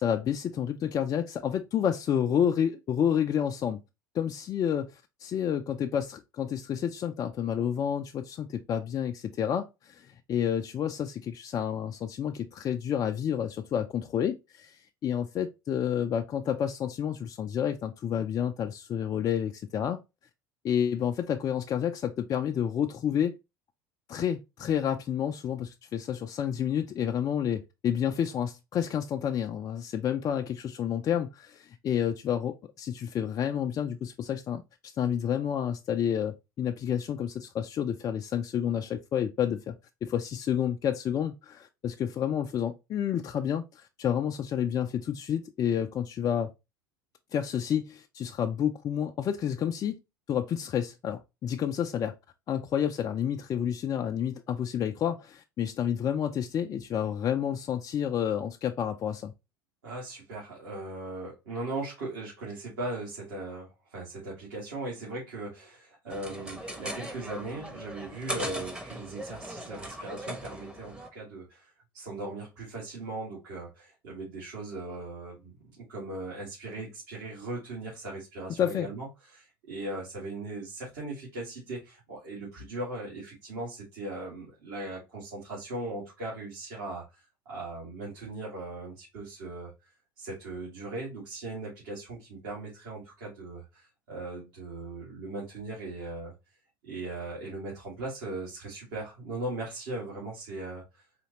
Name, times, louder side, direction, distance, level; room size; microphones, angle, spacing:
voice 1, 0.0-3.8 4.1-20.0 20.6-23.4 24.1-34.6 34.9-39.7 40.0-46.5 47.3-50.0 50.3-52.1 52.5-59.3 78.6-78.9, left 9 dB, 35° left, 0.4 m, -30 dB
voice 2, 59.8-89.7 90.2-96.3 96.8-101.0, right 2 dB, 65° right, 1.8 m, -39 dB
sound 1, 66.1-71.1, right 1 dB, 10° right, 0.8 m, -39 dB
4.2 x 2.8 x 2.9 m
figure-of-eight pair, 70°, 11 cm